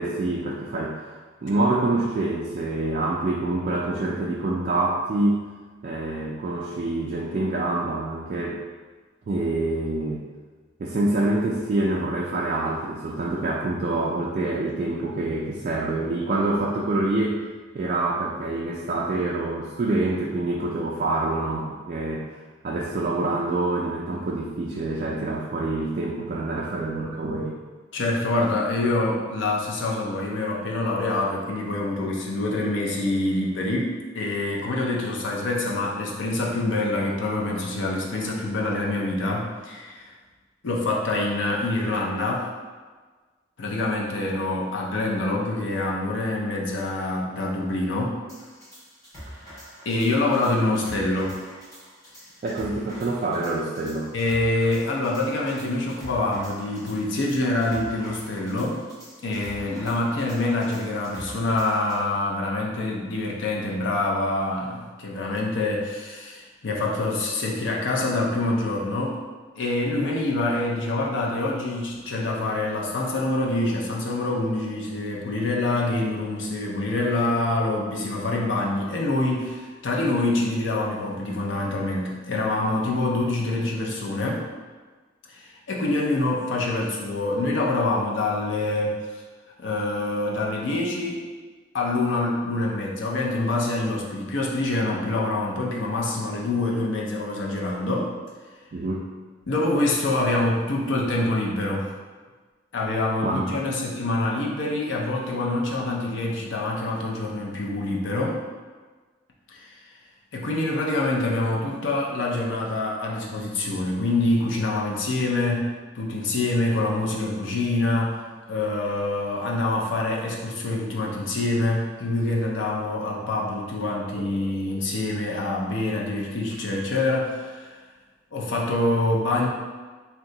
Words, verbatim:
Eh sì, perché fai nuove conoscenze, ampli comunque la tua cerchia di contatti, eh, conosci gente in gamba anche, e essenzialmente sì, io ne vorrei fare altri, soltanto che appunto a volte è il tempo che, che serve. Lì, quando ho fatto quello lì era perché in estate ero studente, quindi potevo farlo, no? E adesso lavorando diventa un po' difficile, cioè tirare fuori il tempo per andare a fare il workaway. Certo, guarda, io la stessa cosa tua, io mi ero appena laureato e quindi poi ho avuto questi due o tre mesi liberi e come ti ho detto sono stato in Svezia, ma l'esperienza più bella, che proprio penso sia l'esperienza più bella della mia vita, l'ho fatta in, in Irlanda. Praticamente ero a Glendalough, che è a un'ora e mezza da Dublino, e io ho lavorato in un ostello. Ecco, mi facciano fare l'ostello. E allora praticamente noi ci occupavamo di pulizie generali dell'ostello e la mattina il manager, che era una persona veramente divertente, brava, che veramente mi ha fatto sentire a casa dal primo giorno, e lui veniva e diceva: guardate, oggi c- c'è da fare la stanza numero dieci, la stanza numero undici, si deve pulire la game room, si deve pulire la lobby, si va a fare i bagni, e noi tra di noi ci dividavamo i compiti fondamentalmente. Eravamo tipo dodici tredici persone e quindi ognuno faceva il suo. Noi lavoravamo dalle, eh, dalle dieci all'una, l'una e mezza, ovviamente in base agli ospiti. Più ospiti c'erano, più lavoravamo un po' più, ma massimo alle due, due e mezza, proprio esagerando. Mhm. Dopo questo avevamo tutto il tempo libero. Avevamo due giorni a settimana liberi e a volte, quando non c'erano tanti clienti, ci dava anche un altro giorno in più libero. E quindi noi praticamente abbiamo tutta la giornata a disposizione, quindi cucinavamo insieme, tutti insieme, con la musica in cucina, eh, andavamo a fare escursioni tutti quanti insieme, il weekend andavamo al pub tutti quanti insieme a bere, a divertirci, eccetera, eccetera. Ho fatto bagni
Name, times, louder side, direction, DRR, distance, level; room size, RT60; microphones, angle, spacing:
voice 1, 0.0-5.4 5.8-8.6 9.3-10.2 10.8-17.4 17.7-22.2 22.6-27.6 52.4-54.1 98.7-99.0 103.2-103.5, right 2 dB, 45° right, -3 dB, 0.3 m, -26 dB
voice 2, 27.9-40.1 40.6-42.5 43.6-48.2 49.9-51.4 54.1-58.8 59.2-69.2 69.6-84.5 85.3-89.0 89.6-91.2 91.7-98.1 99.5-101.9 102.7-108.4 109.5-109.7 110.3-115.7 115.9-118.2 118.5-127.8 128.3-129.5, left 2 dB, 75° left, -2 dB, 0.5 m, -26 dB
sound 1, 48.3-62.0, equal, 20° left, 1.1 m, -45 dB
2.7 x 2.2 x 3.8 m, 1.4 s
head